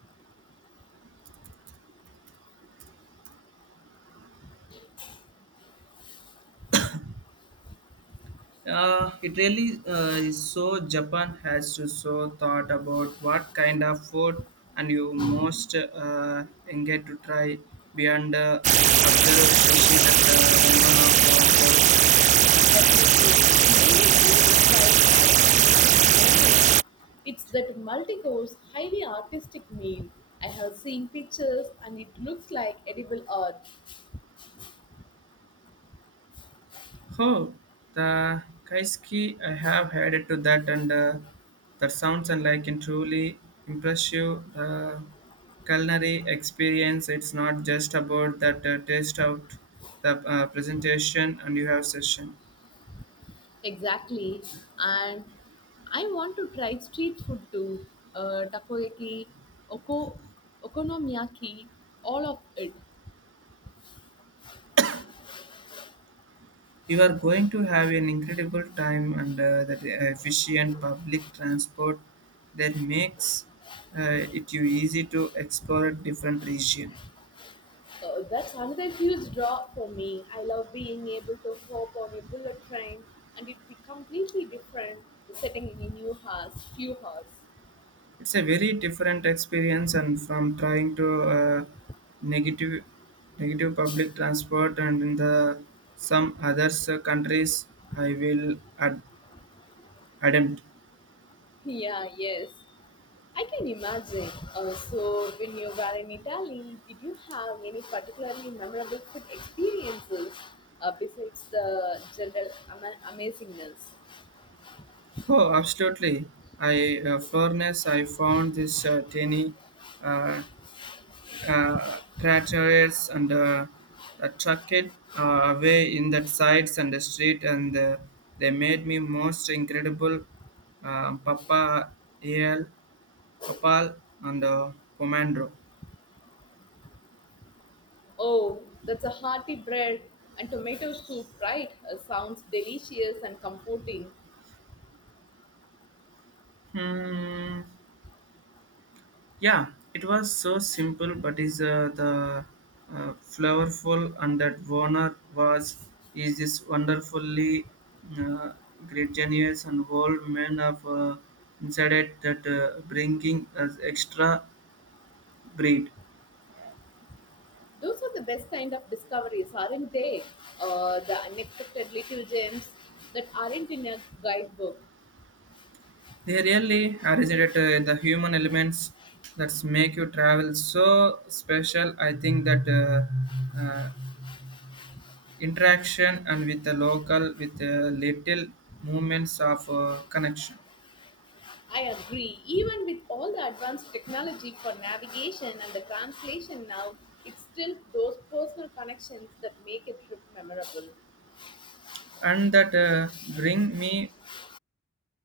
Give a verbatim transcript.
Uh, it really uh, is so. Japan has to so thought about what kind of food and you most uh, engage to try beyond uh, observe sushi that uh, ramen of uh, food. It's that multi-course, highly artistic meal. I have seen pictures and it looks like edible art. Oh, the kaiseki I have headed to that and uh, that sounds and like a truly impressive uh, culinary experience. It's not just about that uh, taste out the uh, presentation and you have session. Exactly. And I want to try street food too. Uh, takoyaki, oko, okonomiyaki, all of it. You are going to have an incredible time and uh, that efficient public transport that makes uh, it you easy to explore a different region. Uh, that's another huge draw for me. I love being able to hop on a bullet train and it be completely different setting in a new house, few hours. It's a very different experience and from trying to uh, negative negative public transport and in the some others uh, countries I will ad- attempt. Yeah, yes. I can imagine. Uh, so, when you were in Italy, did you have any particularly memorable food experiences uh, besides the general ama- amazingness? Oh, absolutely. I uh, Florence. I found this uh, tiny uh, uh, trattorias and uh, uh, trucked it uh, away in the sides and the street, and uh, they made me most incredible uh, papa ale, papal, and uh, pomandro. Oh, that's a hearty bread and tomato soup, right? Uh, sounds delicious and comforting. Hmm. Yeah, it was so simple, but is uh, the uh, flavorful, and that Warner was is this wonderfully uh, great genius and old man of uh, inside it that uh, bringing us extra breed. Those are the best kind of discoveries, aren't they? Uh, the unexpected little gems that aren't in a guidebook. They really originated uh, the human elements that make you travel so special. I think that uh, uh, interaction and with the local with uh, little moments of uh, connection. I agree. Even with all the advanced technology for navigation and the translation now, it's still those personal connections that make a trip memorable. And that uh, bring me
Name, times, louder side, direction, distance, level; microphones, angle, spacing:
voice 1, 6.7-7.1 8.6-14.4 14.8-17.6 17.9-18.6 19.0-22.0 37.2-37.5 38.0-38.4 38.7-41.3 41.8-43.4 43.7-45.1 45.7-49.4 50.0-52.3 64.8-65.0 66.9-72.0 72.5-73.4 73.9-76.9 88.3-91.7 92.2-92.8 93.4-95.6 96.0-97.6 98.0-99.0 100.2-100.6 115.3-116.3 116.6-119.5 120.0-120.5 121.4-123.7 124.2-128.1 128.4-130.2 130.8-131.9 132.2-132.7 133.5-134.7 135.0-135.5 146.7-147.7 149.4-152.4 152.9-155.7 156.1-157.6 158.0-158.5 158.8-161.2 161.6-164.5 165.5-165.9 166.6-166.7 176.3-178.9 179.4-183.1 183.5-183.9 185.4-188.5 188.8-190.5 202.2-204.1, right 4 dB, 75° right, 1.3 m, -25 dB
voice 2, 10.0-10.3 13.0-13.1 15.2-15.6 19.6-19.7 22.7-25.8 26.2-26.7 27.3-29.4 29.7-30.1 30.4-33.6 36.7-36.8 39.6-39.8 53.6-55.2 55.9-57.8 58.1-59.2 59.7-60.2 60.7-61.6 62.0-62.7 64.5-64.6 65.3-65.5 65.7-65.9 66.9-67.0 70.7-70.8 71.2-71.3 73.2-73.3 73.7-73.8 74.1-74.3 74.7-74.8 75.2-75.3 76.4-76.5 77.4-77.5 77.9-83.0 83.4-83.5 83.9-85.0 85.3-86.5 86.8-87.2 89.9-90.0 93.9-94.0 101.7-102.5 103.4-106.8 107.0-110.5 110.8-113.7 114.7-114.8 117.9-118.0 118.3-118.4 118.8-118.9 119.3-119.4 119.8-119.9 120.3-120.5 120.8-121.0 121.3-122.6 123.4-123.6 124.0-124.1 124.5-124.7 125.1-125.3 133.4-133.6 138.2-140.0 140.4-144.1 167.8-170.3 170.6-172.7 173.1-174.8 183.8-183.9 184.3-184.4 184.8-184.9 189.9-190.0 191.5-196.9 197.3-200.0 200.4-200.9 201.4-201.5 201.9-202.0 203.1-203.4 203.8-203.9 204.3-204.5, left 2 dB, 25° left, 7.4 m, -33 dB
sound 1, 18.6-26.8, right 12 dB, 40° right, 0.3 m, -17 dB
sound 2, 182.1-185.0, equal, 20° right, 5.7 m, -29 dB
head